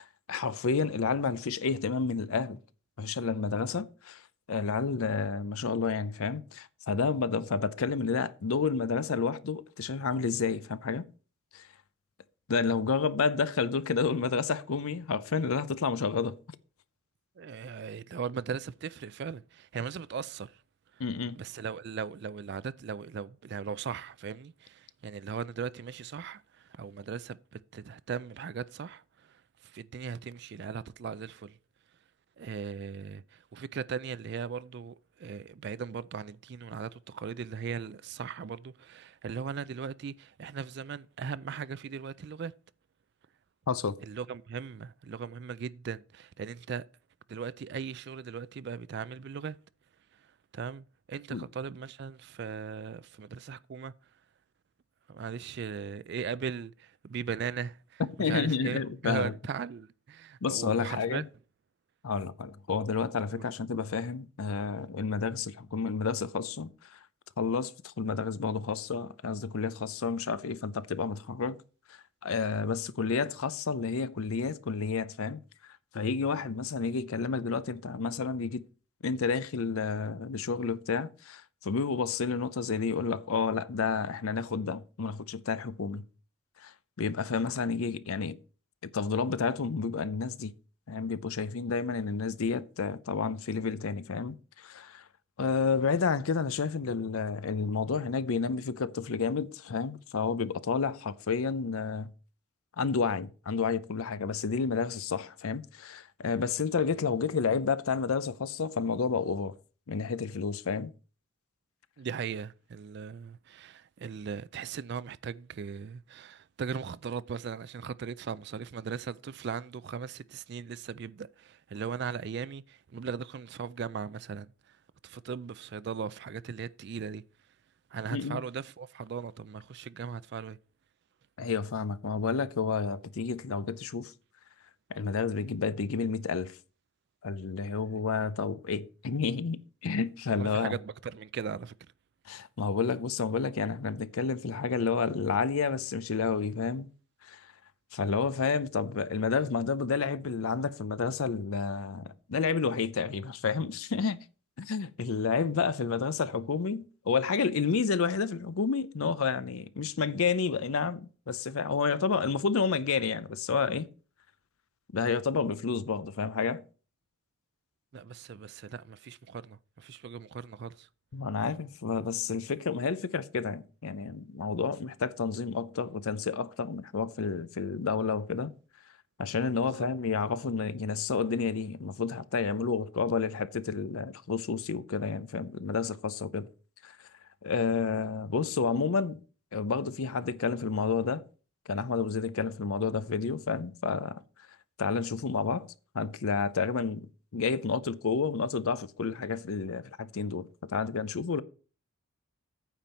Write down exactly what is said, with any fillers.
حرفيا العيال ما فيش اي اهتمام من الاهل، ما فيش الا المدرسه. العيال آه، ما شاء الله يعني، فاهم؟ فده بد- فبتكلم ان ده دور المدرسه لوحده، انت شايف عامل ازاي؟ فاهم حاجه؟ ده لو جرب بقى تدخل دول كده دول مدرسه حكومي، حرفيا اللي هتطلع مشردة. آه، اللي هو المدرسة بتفرق فعلا، هي المدرسة بتأثر. م-م. بس لو لو لو العادات، لو لو لو لو صح، فاهمني؟ يعني اللي هو انا دلوقتي ماشي صح، او مدرسة بتهتم بحاجات صح، في الدنيا هتمشي، العيال هتطلع زي الفل. آه وفكرة تانية اللي هي برضو آه بعيدا برضو عن الدين والعادات والتقاليد اللي هي الصح برضو، اللي هو انا دلوقتي، احنا في زمن اهم حاجة فيه دلوقتي اللغات. حصل. اللغة مهمة، اللغة مهمة جدا. لان انت دلوقتي اي شغل دلوقتي بقى بيتعامل باللغات. تمام. انت كطالب مثلا في في مدرسة حكومة، معلش، آه، ايه ابل، بي بنانا، مش عارف ايه والكلام فاهم. بتاع ال- بص اقول لك حاجه، وحرفيا. هقول لك هقول لك. هو دلوقتي على فكره عشان تبقى فاهم، آه المدارس الحكوميه المدارس الخاصه بتخلص بتدخل مدارس برضه خاصه، قصدي كليات خاصه مش عارف ايه، فانت بتبقى متخرج. آه بس كليات خاصه اللي هي كليات كليات، فاهم؟ فيجي واحد مثلا يجي يكلمك دلوقتي، انت مثلا يجي انت داخل آه لشغل بتاع، فبيبقوا باصين لنقطه زي دي، يقول لك اه لا ده احنا ناخد ده وما ناخدش بتاع الحكومي. بيبقى فاهم مثلا يجي يعني التفضيلات بتاعتهم بيبقى الناس دي، فاهم؟ بيبقوا شايفين دايما ان الناس ديت آه، طبعا في ليفل تاني، فاهم؟ آه بعيدا عن كده انا شايف ان ال- الموضوع هناك بينمي فكرة الطفل جامد، فاهم؟ فهو بيبقى طالع حرفيا آه، عنده وعي، عنده وعي بكل حاجة، بس دي المدارس الصح، فاهم؟ آه بس انت لو جيت لو جيت للعيب بقى بتاع المدارس الخاصة، فالموضوع بقى اوفر من ناحية الفلوس، فاهم؟ دي حقيقة. ال ال تحس ان هو محتاج آه، تاجر مخدرات مثلا عشان خاطر يدفع مصاريف مدرسة لطفل عنده خمس ست سنين لسه بيبدأ. اللي هو انا على ايامي المبلغ ده كنا بندفعه في جامعة مثلا، في طب، في صيدلة، في حاجات اللي هي التقيلة دي. انا هدفع له ده في في حضانة، طب ما يخش الجامعة هدفع له ايه؟ ايوه فاهمك، ما بقول لك هو بتيجي لو جيت تشوف المدارس بتجيب بقت بتجيب المية ألف، اللي هو طب ايه؟ فاللي وفي حاجات هو بأكتر من كده على فكرة. ما هو بقول لك بص، ما بقول لك يعني احنا بنتكلم في الحاجه اللي هو العاليه بس مش القوي، فاهم؟ فاللي هو فاهم، طب المدارس ما ده ده العيب اللي عندك في المدرسه ال- ده العيب الوحيد تقريبا، فاهم؟ العيب بقى في المدرسه الحكومي، هو الحاجه الميزه الوحيده في الحكومي ان هو يعني مش مجاني بقى، نعم، بس فا- هو يعتبر المفروض ان هو مجاني يعني، بس هو ايه، ده يعتبر بفلوس برضه، فاهم حاجه؟ لا بس بس لا، مفيش مقارنة، مفيش وجه مقارنة خالص. ما انا عارف، بس الفكره، ما هي الفكره في كده يعني يعني الموضوع محتاج تنظيم اكتر وتنسيق اكتر من حوار في ال- في الدوله وكده، عشان ان هو بالظبط. فاهم يعرفوا ان ينسقوا الدنيا دي. المفروض حتى يعملوا رقابه للحته ال- الخصوصي وكده يعني، فاهم؟ المدارس الخاصه وكده. آه بص هو عموما برضه في حد اتكلم في الموضوع ده، كان احمد ابو زيد اتكلم في الموضوع ده في فيديو، فاهم؟ فتعال نشوفه مع بعض، هتلاقي تقريبا جايب نقاط القوه ونقاط الضعف في كل حاجه في ال- في الحاجتين دول، فتعال كده نشوفه.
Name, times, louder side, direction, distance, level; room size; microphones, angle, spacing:
voice 1, 0.0-2.6 3.0-4.2 4.5-11.1 11.5-11.6 12.5-16.4 21.0-21.4 43.7-44.0 51.3-51.4 58.2-59.3 60.4-61.3 62.0-66.7 67.4-71.6 72.2-75.4 75.9-78.6 79.0-86.1 86.6-86.7 87.0-88.4 88.9-90.5 90.9-95.0 95.4-102.1 102.8-109.5 109.9-110.9 128.1-128.4 131.4-134.1 134.9-136.5 137.2-140.8 142.3-146.9 147.3-147.4 147.9-154.2 154.6-163.9 164.9-166.6 171.1-178.5 179.2-186.5 186.8-186.9 187.4-189.2 189.5-191.2 191.7-194.2 194.8-195.6 195.9-201.4, left 5 dB, 80° left, 0.6 m, -30 dB
voice 2, 17.4-20.5 21.4-31.6 32.4-42.5 44.0-46.8 47.3-49.6 50.5-53.9 55.1-61.2 63.3-63.4 112.0-124.8 125.0-127.2 127.9-130.6 140.3-141.7 167.9-170.9 179.6-179.9, right 6 dB, 50° right, 0.3 m, -38 dB
9.1 x 7.2 x 4.3 m
head